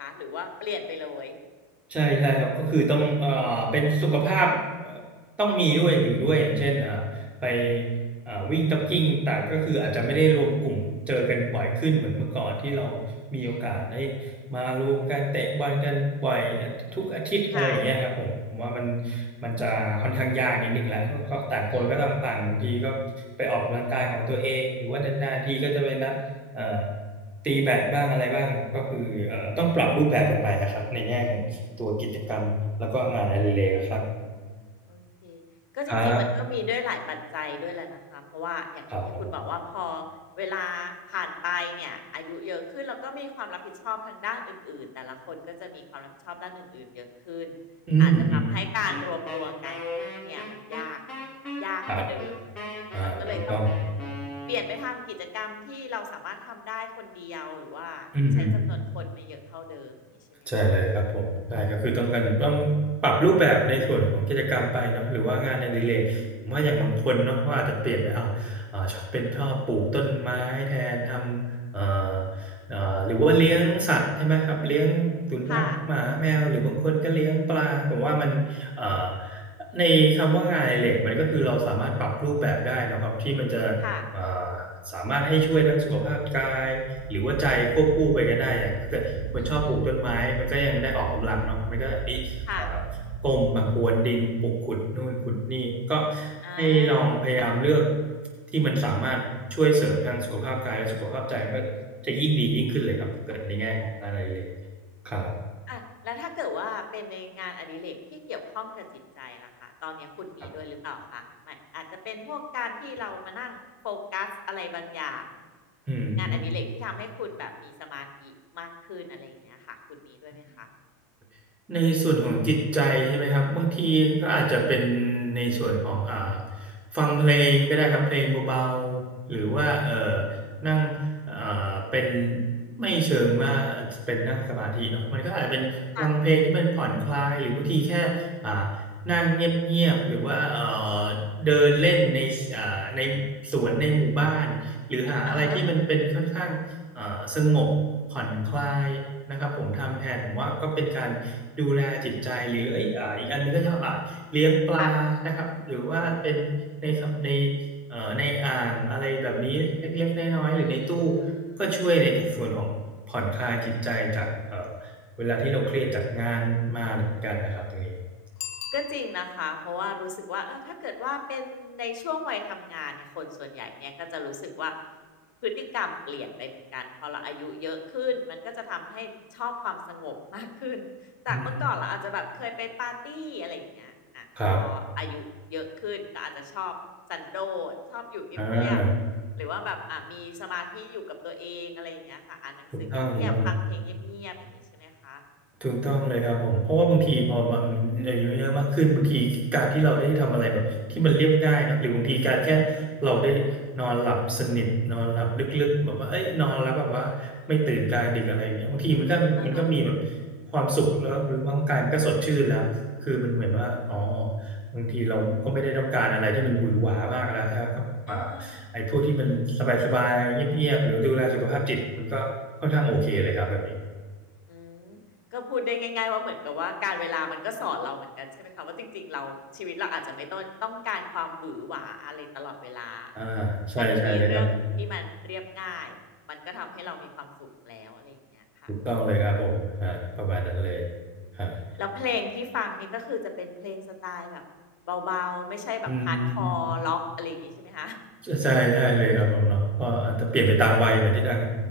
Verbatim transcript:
หรือว่าเปลี่ยนไปเลยใช่ใช่ครับก็คือต้องเอ่อเป็นสุขภาพต้องมีด้วยอยู่ด้วยอย่างเช่นอ่าไปอ่าวิ่งจ็อกกิงแต่ก็คืออาจจะไม่ได้รวมกลุ่มเจอกันบ่อยขึ้นเหมือนเมื่อก่อนที่เรามีโอกาสได้มารวมกันเตะบอลกันบ่อยทุกอาทิตย์อะไรอย่างเงี้ยค่ะครับผมผมว่ามันมันจะค่อนข้างยากนิดหนึ่งแล้วก็ต่างคนก็ต่างต่างบางทีก็ไปออกกำลังกายของตัวเองหรือว่านานๆทีก็จะไปนัดเอ่อ ตีแบดบ้างอะไรบ้างก็คือเอ่อต้องปรับรูปแบบกันไปอะครับในแง่ของตัวกิจกรรมแล้วก็งานอดิเรกอะครับโอเคก็จครัริงๆมันก็บมีด้วยหลายปัจจัยด้วยแหละนะคะเพราะว่าอย่างครับที่คุณบอกว่าพอเวลาผ่านไปเนี่ยอายุเยอะขึ้นเราก็มีความรับผิดชอบทางด้านอื่นๆแต่ละคนก็จะมีความรับผิดชอบด้านอื่นๆเยอะขึ้นอืมอาจจะทำให้การรวมตัวกันเนี่ยมันยากยากครับกว่าเดิมอาเราก็เลยต้องถูกต้องเปลี่ยนไปทำกิจกรรมที่เราสามารถทำได้คนเดียวหรือว่าไม่ใช้อืม จำนวนคนไม่เยอะเท่าเดิมอย่างงี้ใช่ไหมใช่เลยครับผมใช่ก็คือต้องการต้องปรับรูปแบบในส่วนของกิจกรรมไปเนาะหรือว่างานอดิเรกผมว่าอย่างบางคนเนาะเขาอาจจะเปลี่ยนไปอ้าวอ่าชอบเป็นชอบปลูกต้นไม้แทนทำเอ่อเอ่อหรือว่าเลี้ยงสัตว์ใช่ไหมครับเลี้ยงสุนัค่ะขหมาแมวหรือบางคนก็เลี้ยงปลาผมว่ามันเอ่อในคำว่างานอดิเรกมันก็คือเราสามารถปรับรูปแบบได้เนาะครับที่มันจะค่ะเอ่อสามารถให้ช่วยทั้งสุขภาพกาย หรือว่าใจควบคู่ไปกันได้อย่างถ้าเกิดคนชอบปลูกต้นไม้มันก็ยังได้ออกกำลังเนาะมันก็มีค่ะเอ่อก้มมาพรวนดินปลูกขุดนู่นขุดนี่ก็อาให้ลองพยายามเลือกที่มันสามารถช่วยเสริมทางสุขภาพกายและสุขภาพใจก็จะยิ่งดียิ่งขึ้นเลยครับถ้าเกิดในแง่ของงานอดิเรกครับอะแล้วถ้าเกิดว่าเป็นในงานอดิเรกที่เกี่ยวข้องกับจิตใจล่ะคะตอนเนี้ยคุณมีด้วยหรือเปล่าคะมันอาจจะเป็นพวกการที่เรามานั่งโฟกัสอะไรบางอย่างอืม งานอดิเรกที่ทำให้คุณแบบมีสมาธิมากขึ้นอะไรอย่างเงี้ยค่ะคุณมีด้วยไหมคะในส่วนของจิตใจใช่ไหมครับบางทีก็อาจจะเป็นในส่วนของอ่าฟังเพลงก็ได้ครับเพลงเบาๆหรือว่าเอ่อนั่งอ่าเป็นไม่เชิงว่าเป็นนั่งสมาธิเนาะมันก็อาจจะเป็นฟัค่ะงเพลงที่มันผ่อนคลายหรือบางทีแค่อ่านั่งเงียบๆหรือว่าเอ่อเดินเล่นในสอ่าในสวนในหมู่บ้านหรือหาอะอะไรที่มันเป็นค่อนข้างอ่าสงบผ่อนคลายนะครับผมทำแทนผมว่าก็เป็นการ ดูแลจิตใจหรือเอยอ่าอีกอันหนึ่งก็ชอบอ่าเลี้ยงปลาค่ะนะครับหรือว่าเป็นในคำในเอ่อในอ่างอะไรแบบนี้เล็กๆน้อยๆหรือในตู้ก็ช่วยในส่วนของผ่อนคลายจิตใจจากเอ่อเวลาที่เราเครียดจากงานมาเหมือนกันนะครับตรงนี้ก็จริงนะคะเพราะว่ารู้สึกว่าเออถ้าเกิดว่าเป็นในช่วงวัยทำงานเนี่ยคนส่วนใหญ่เนี่ยก็จะรู้สึกว่าพฤติกรรมเปลี่ยนไปเหมือนกันพอเราอายุเยอะขึ้นมันก็จะทำให้ชอบความสงบมากขึ้นจากเมื่อก่อนเราอาจจะแบบเคยไปปาร์ตีอะไรอย่างเงี้ยอะพอครับอายุเยอะขึ้นก็อาจจะชอบสันโดษชอบอยู่อเงียบาๆหรือว่าแบบอ่ามีสมาธิอยู่กับตัวเองอะไรอย่างเงี้ยค่ะอ่านหนังสือถูกต้องเงียบๆฟังเพลงเงียบๆอย่างงี้ใช่ไหมคะถูกต้องเลยครับผมเพราะว่าบางทีพอมันอายุเยอะมากขึ้นบางทีการที่เราได้ทำอะไรแบบที่มันเรียบง่ายเนาะหรือบางทีการแค่เราได้นอนหลับสนิทนอนหลับลึกๆแบบว่าเฮ้ยนอนแล้วแบบว่าไม่ตื่นกลางดึกอะไรอย่างเงี้ยบางทีมันก็มันก็มีแบบความสุขแล้วหรือบางกายมันก็สดชื่นแล้วคือมันเหมือนว่าอ๋อบางทีเราก็ไม่ได้ต้องการอะไรที่มันหวือหวามากแล้วนะครับอ่าไอ้พวกที่มันสบายๆเงียบๆหรือดูแลสุขภาพจิตมันก็ค่อนข้างโอเคเลยครับแบบนี้อืมก็พูดได้ง่ายๆว่าเหมือนกับว่าการเวลามันก็สอนเราเหมือนกันใช่ไหมคะว่าจริงๆเราชีวิตเราอาจจะไม่ต้องต้องการความหวือหวาอะไรตลอดเวลาอาใช่แค่ใช่เลยครับ มีเรื่องที่มันเรียบง่ายมันก็ทำให้เรามีความสุขแล้วอะไรอย่างเงี้ยค่ะถูกต้องเลยครับผมครับประมาณนั้นเลยครับแล้วเพลงที่ฟังนี่ก็คือจะเป็นเพลงสไตล์แบบเบาๆไม่ใช่แบอืบ Hardcore มร็อกอะไรอย่างงี้ใช่ไหมคะ ชใช่ใช่เลยครับผมเนาะก็อาจจะเปลี่ยนไปตามวัยเหมือนที่ทาง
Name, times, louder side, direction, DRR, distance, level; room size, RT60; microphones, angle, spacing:
voice 1, 0.0-1.4 13.4-13.7 17.5-17.8 21.7-21.9 33.5-33.6 34.5-35.4 35.7-40.0 40.4-47.6 48.0-49.8 50.2-51.0 51.6-52.4 53.0-53.6 54.5-58.1 58.4-59.9 60.6-60.8 71.9-72.3 75.5-75.8 83.8-84.0 89.4-89.8 92.5-92.7 96.4-97.1 103.9-104.5 105.7-108.8 109.2-113.6 113.8-115.3 116.2-119.8 120.0-120.7 136.0-136.1 145.3-145.6 154.8-154.9 160.6-161.4 168.7-174.7 175.4-180.9 181.2-184.2 184.5-186.8 187.1-188.8 189.4-195.2 209.4-209.7 218.1-218.6 224.5-225.0 225.3-233.1 233.8-236.0 236.3-238.7 240.3-240.5 241.0-241.4 241.8-244.4 244.9-248.0, left 6 dB, 85° left, 6 dB, 2.1 m, -35 dB
voice 2, 1.9-5.0 5.4-13.0 13.3-23.0 23.4-26.2 26.5-26.9 27.4-34.1 35.9-36.2 38.9-39.2 47.9-48.5 51.9-52.0 52.9-53.7 58.1-58.6 60.5-62.7 63.0-83.8 84.1-86.8 87.1-92.8 93.2-97.9 98.5-101.7 102.0-104.5 105.0-105.3 115.9-116.4 121.7-132.5 132.8-146.6 146.9-147.7 148.1-156.5 156.8-157.5 157.9-161.3 161.6-162.7 163.1-164.9 165.2-168.0 181.3-181.4 184.4-184.6 188.4-188.9 192.7-193.5 195.6-210.2 210.5-222.3 222.6-223.8 233.1-234.5 238.7-240.9 241.3-241.6 245.9-246.6 248.2-251.4, right 2 dB, 15° right, -1 dB, 2.8 m, -25 dB
Wind instrument woodwind instrument, 48.9-55.0, left 2 dB, 10° left, 3.4 m, -37 dB
sound 1, 85.8-93.5, right 7 dB, 80° right, 1.7 m, -34 dB
Bicycle bell, 168.4-169.5 175.0-175.1, left 11 dB, 65° left, 1.4 m, -38 dB
20.5 x 7.9 x 5.0 m, 1.4 s
supercardioid pair, 155°, 10 cm